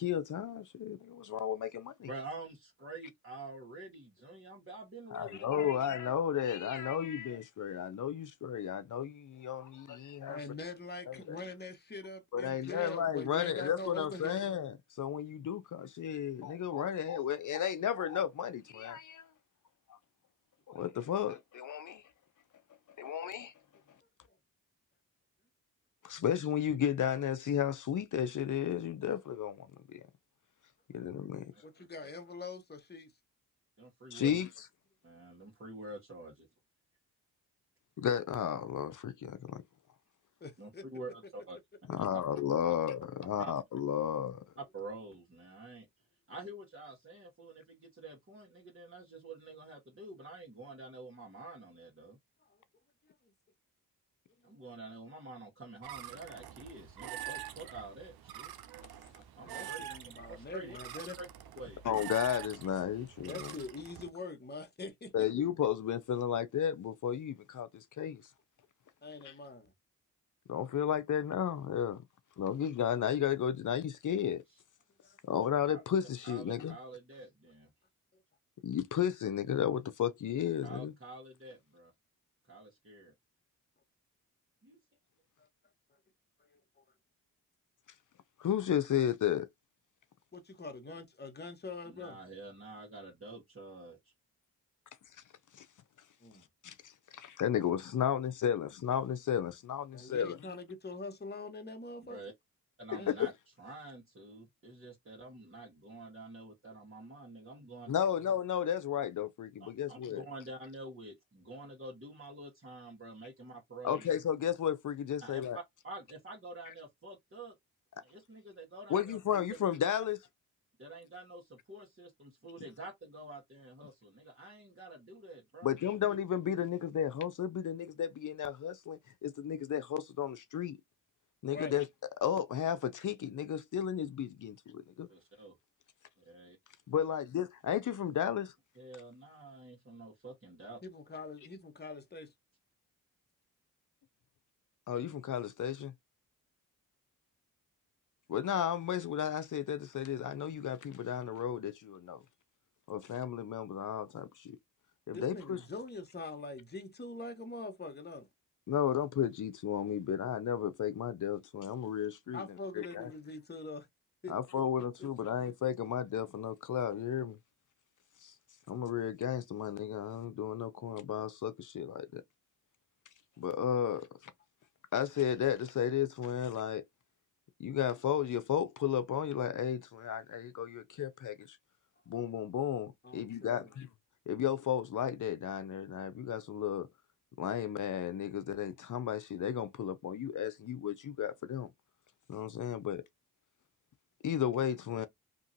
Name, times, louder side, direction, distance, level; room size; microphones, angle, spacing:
voice 1, 0.0-2.1 5.1-10.4 11.1-11.4 12.3-19.3 20.7-22.0 23.0-23.5 26.0-30.0 30.9-31.5 34.1-34.5 38.0-39.6 41.9-44.4 61.8-63.5 65.1-68.2 69.2-69.3 70.5-72.0 72.4-74.4 75.2-76.8 78.6-80.9 88.4-89.5 95.5-95.6 96.6-100.4 103.1-103.3 107.9-110.2 113.8-115.6 118.9-120.2 125.6-130.8 131.4-131.9 132.2-135.1 136.9-138.5 144.9-145.9 148.3-152.2 152.9-154.6 155.1-155.6 158.7-162.4 162.7-163.1 164.3-167.4 168.2-168.3 168.7-172.2 173.4-174.1 174.9-176.8 177.6-181.6 182.1-183.9 184.3-186.9 187.4-191.7 192.3-193.0 194.2-195.1, left 9 dB, 55° left, 0.6 m, -33 dB
voice 2, 2.1-5.7 31.5-31.9 33.8-34.4 35.0-36.5 40.6-41.6 42.0-42.1 42.7-42.8 43.4-43.5 44.7-45.9 46.3-52.2 54.4-58.5 59.1-59.8 60.3-60.8 61.2-61.3 61.6-61.8 75.7-75.8 76.2-77.7 80.6-81.9 82.5-83.1 84.6-84.8 90.9-91.0 91.9-94.0 102.0-102.3 102.8-103.3 103.6-107.9 109.6-114.1 115.2-117.5 118.0-119.2 120.8-125.8 135.1-135.5 136.2-136.6 138.8-140.8, right 2 dB, 35° right, 1.5 m, -48 dB
voice 3, 10.3-14.4 31.6-33.1 40.4-40.8 52.5-52.6 53.1-53.2 54.4-54.5 59.4-61.2 63.2-65.1 69.0-69.7 75.0-75.2 86.4-86.8 90.3-92.2 96.2-96.5 99.9-102.2 102.9-103.1 131.5-131.8 140.8-142.3 155.1-158.3 162.3-163.9 164.2-164.3 165.2-165.3 183.0-183.7, left 3 dB, 25° left, 1.1 m, -44 dB
sound 1, 55.8-64.1, right 11 dB, 80° right, 0.6 m, -46 dB
2.9 x 2.6 x 2.6 m
cardioid pair, 50°, 37 cm